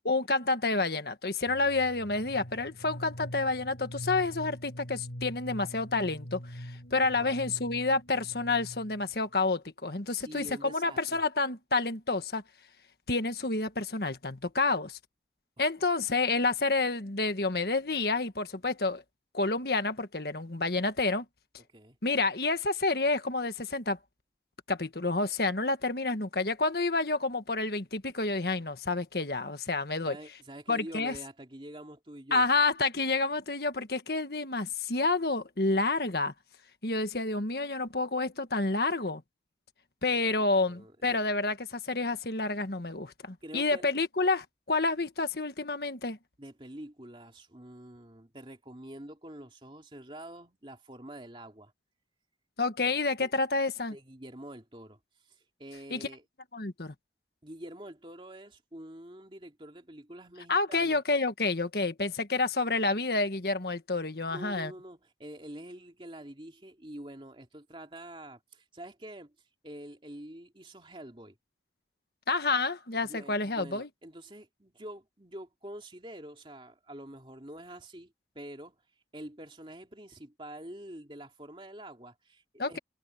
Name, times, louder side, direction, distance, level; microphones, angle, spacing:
voice 1, 0.0-12.4 13.1-15.0 15.6-19.0 19.3-21.2 22.0-24.0 24.7-30.2 30.7-31.1 32.3-36.3 36.8-39.2 40.0-46.2 52.6-53.9 55.9-56.1 56.5-56.9 60.5-64.7 72.3-73.9 82.6-82.8, left 3 dB, 60° left, 1.6 m, -29 dB
sound 1, 1.5-9.1, equal, 85° left, 4.4 m, -44 dB
voice 2, 7.0-7.4 10.1-11.2 15.6-15.7 21.7-22.0 30.1-32.4 40.2-41.2 43.4-43.9 46.4-51.7 53.2-53.3 53.9-55.0 55.3-56.2 57.4-61.0 64.3-69.3 69.6-71.3 73.0-78.8 79.1-82.8, right 1 dB, 30° right, 2.8 m, -46 dB
head